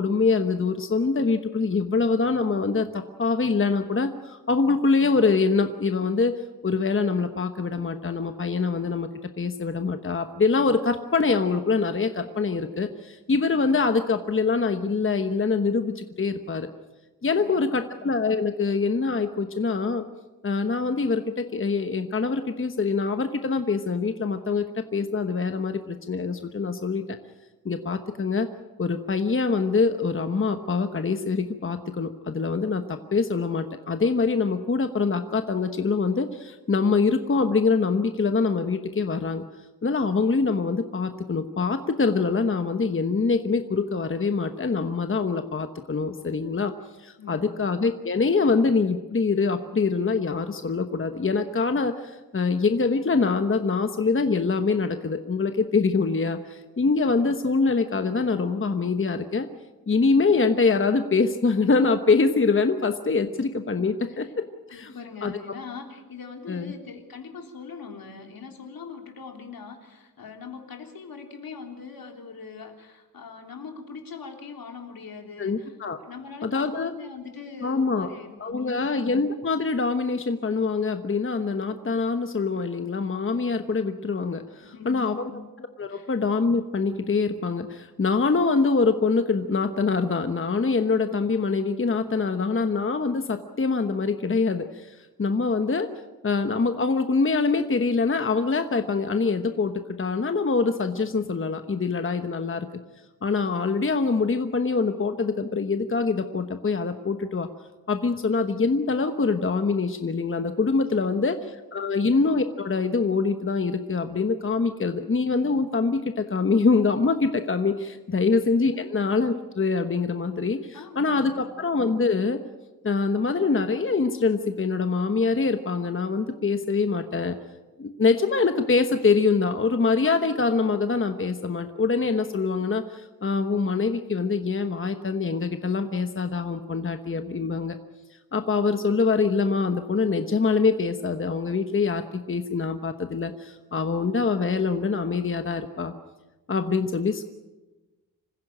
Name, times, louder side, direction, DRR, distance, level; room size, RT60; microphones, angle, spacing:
voice 1, 0.0-6.3 6.6-9.1 9.4-16.7 17.2-20.0 20.4-27.0 27.6-28.5 28.8-39.4 39.8-46.7 47.0-59.5 59.9-64.3 64.7-64.9 65.2-65.3 66.5-66.7 75.4-76.0 76.4-76.9 77.6-78.1 78.4-85.3 85.8-95.9 96.2-102.7 103.2-107.5 107.9-122.4 122.8-127.4 127.8-137.8 138.3-145.9 146.5-147.2, left 4 dB, 35° left, 7 dB, 1.1 m, -24 dB
voice 2, 17.4-17.9 47.2-47.6 64.1-64.3 64.7-79.1 84.7-85.5 85.9-86.1 111.0-111.3 111.8-112.1 118.1-118.3 118.7-118.9 120.7-121.5, left 5 dB, 75° left, 3 dB, 3.4 m, -42 dB
26.0 x 15.5 x 8.8 m, 1.1 s
wide cardioid pair, 110°, 35 cm